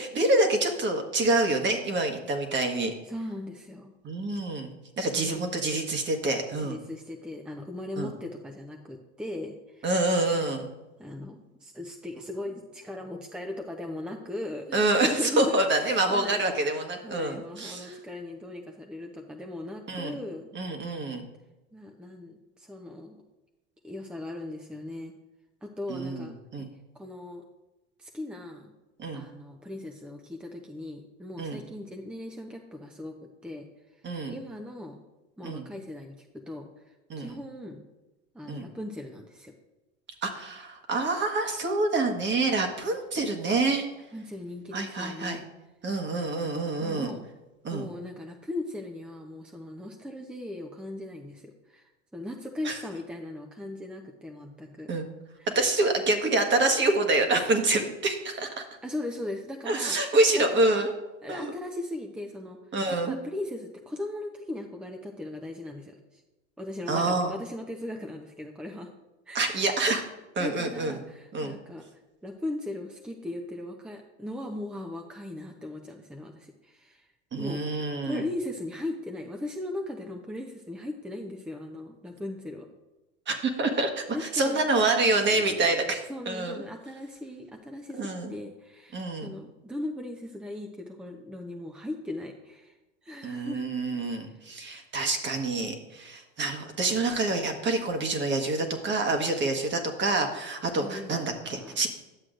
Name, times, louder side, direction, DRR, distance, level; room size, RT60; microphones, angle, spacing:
voice 1, 0.0-2.9 4.0-4.7 5.0-6.8 8.0-8.1 9.8-10.7 14.7-17.9 19.9-20.1 20.5-21.3 25.9-26.7 29.0-29.2 31.4-31.6 34.0-34.3 35.4-35.6 37.1-37.3 38.5-38.7 40.2-43.9 44.7-45.4 45.8-47.1 47.6-47.9 52.6-52.8 54.9-55.0 55.5-58.6 59.7-60.9 61.3-61.5 62.7-63.1 66.9-67.3 69.3-70.0 70.3-71.0 71.3-71.6 77.3-78.2 83.3-86.0 86.3-86.6 87.9-88.3 88.9-89.3 93.2-101.9, right 2 dB, 30° right, 4 dB, 1.4 m, -27 dB
voice 2, 3.1-3.9 5.1-5.5 6.6-9.9 11.0-16.4 17.0-20.5 20.8-20.9 21.7-23.2 23.8-25.1 25.6-26.7 26.9-27.4 28.0-28.7 29.1-33.7 34.3-35.0 35.4-37.8 38.3-39.5 44.1-45.4 46.8-47.3 47.7-51.8 52.1-54.9 55.4-55.5 58.8-60.0 60.3-60.8 61.2-66.2 66.6-68.9 69.3-69.7 70.4-71.8 72.2-77.1 77.3-77.6 78.0-82.7 84.1-85.7 86.1-92.8 93.0-93.6 100.8-101.8, left 1 dB, 5° right, 2 dB, 0.8 m, -38 dB
11.0 x 7.4 x 2.5 m, 1.1 s
hypercardioid pair, 85°, 35 cm